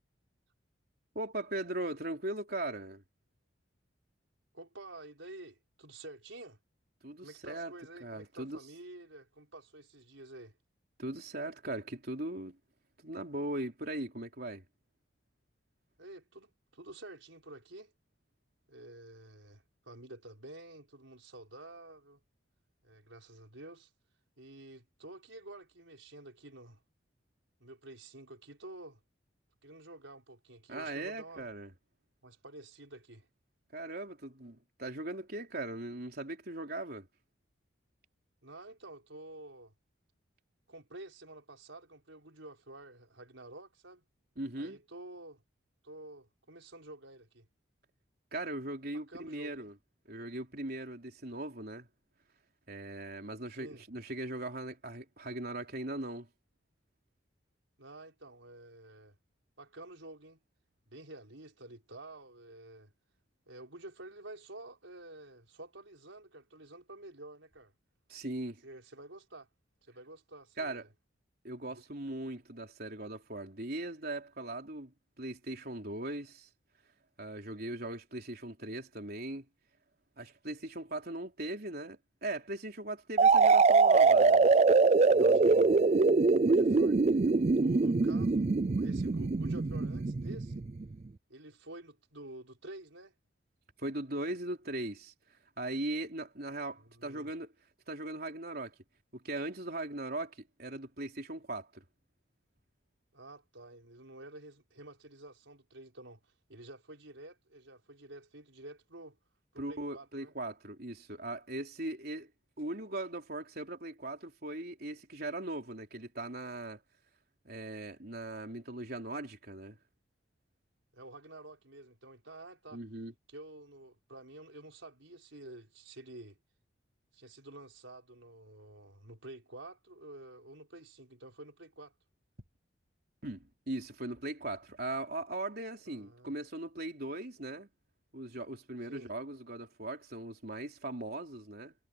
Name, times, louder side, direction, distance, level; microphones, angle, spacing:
voice 1, 1.1-3.0 7.0-7.7 8.0-8.6 11.0-12.6 13.0-14.6 30.7-31.7 33.7-37.1 44.4-44.8 48.3-49.7 50.1-51.9 52.7-56.3 68.1-68.6 70.6-70.9 71.4-76.5 77.2-79.5 80.2-84.5 85.1-85.8 93.8-95.1 95.6-97.5 97.9-98.8 99.1-101.8 109.6-112.3 112.6-116.8 117.4-119.8 122.7-123.1 133.2-137.7 138.1-141.7, right 1 dB, 50° right, 4.0 m, -39 dB
voice 2, 4.5-6.6 7.2-10.6 16.0-17.9 18.7-22.2 22.8-23.9 24.4-26.8 27.6-29.0 29.6-31.5 32.2-33.3 38.4-39.7 40.7-44.0 44.6-45.4 45.8-47.5 49.1-49.7 53.5-53.8 57.8-59.2 59.6-60.4 60.9-62.9 63.5-67.7 68.6-69.5 69.9-70.9 71.7-71.8 85.2-90.6 91.3-93.1 96.8-97.3 103.1-106.2 106.5-109.2 109.5-110.3 120.9-122.8 123.3-126.4 127.1-131.9 135.9-136.3 138.9-139.1, right 2 dB, 80° right, 5.2 m, -50 dB
sound 1, 83.2-90.8, right 4 dB, 35° right, 0.4 m, -24 dB
head